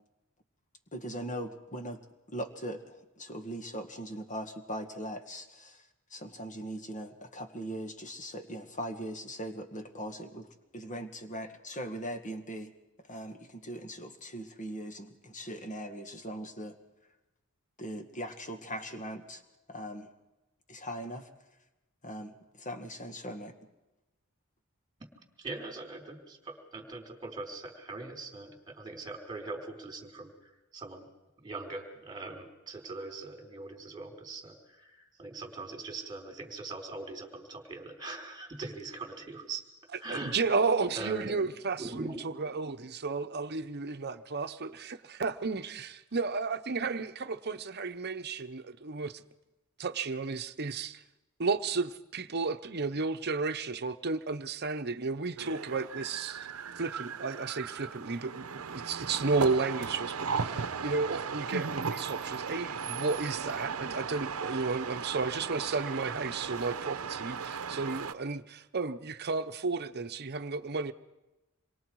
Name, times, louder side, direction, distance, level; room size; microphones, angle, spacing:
voice 1, 0.9-2.0 2.3-5.8 6.1-10.5 10.7-12.7 13.1-16.8 17.8-19.4 19.7-20.1 20.7-21.3 22.0-23.5, equal, 35° left, 2.0 m, -40 dB
voice 2, 25.4-31.1 31.4-39.6 40.0-40.5 40.9-42.2 42.4-42.5, right 3 dB, 20° right, 3.8 m, -42 dB
voice 3, 40.1-42.1 42.4-49.2 49.8-51.0 51.4-56.5 56.8-70.9, right 4 dB, 50° right, 1.0 m, -33 dB
sound 1, 55.4-68.1, right 5 dB, 80° right, 0.8 m, -37 dB
27.0 x 22.5 x 4.8 m
head